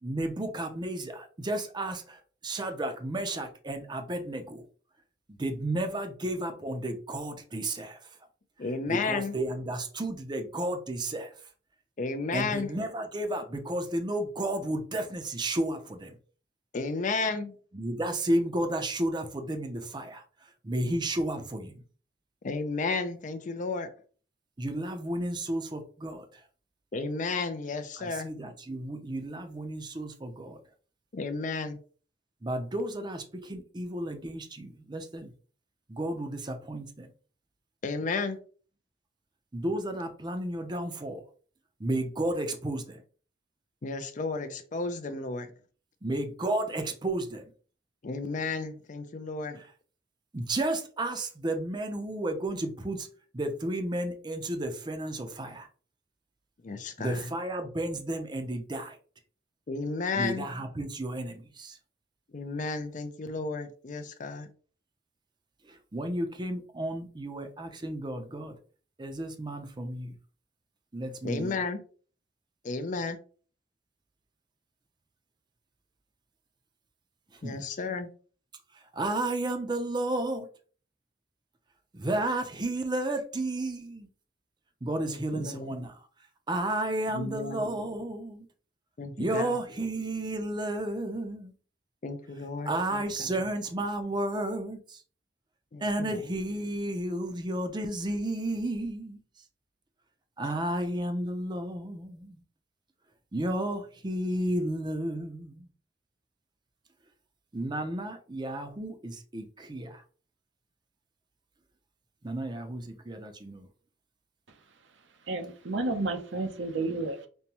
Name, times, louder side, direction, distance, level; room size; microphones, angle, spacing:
voice 1, 0.0-4.6 5.3-8.0 8.9-11.3 12.3-16.2 17.7-21.8 24.6-26.4 28.0-30.6 32.4-35.3 35.9-37.1 39.5-41.2 41.8-43.0 46.0-47.5 49.6-49.7 50.3-53.1 53.3-55.7 57.0-59.0 60.1-61.8 65.6-68.5 69.0-70.1 70.9-71.6 77.3-77.6 78.7-80.5 81.9-84.1 84.8-86.0 86.5-88.5 89.2-91.5 92.7-95.0 95.8-99.2 100.4-102.4 103.3-105.7 107.5-110.0 112.2-113.7, right 1 dB, 25° right, 0.6 m, -32 dB
voice 2, 8.6-9.3 12.0-12.7 16.7-17.6 22.4-23.9 26.9-28.3 31.1-31.8 37.8-38.4 43.8-45.5 48.0-49.6 56.6-57.3 59.7-60.4 62.3-64.5 71.2-71.8 72.6-73.2 77.4-78.1 85.1-85.8 87.1-87.7 89.0-89.6 92.0-93.3 95.7-96.2, left 3 dB, 45° left, 0.5 m, -33 dB
voice 3, 115.3-117.3, right 2 dB, 80° right, 0.7 m, -31 dB
5.3 x 2.2 x 2.9 m
head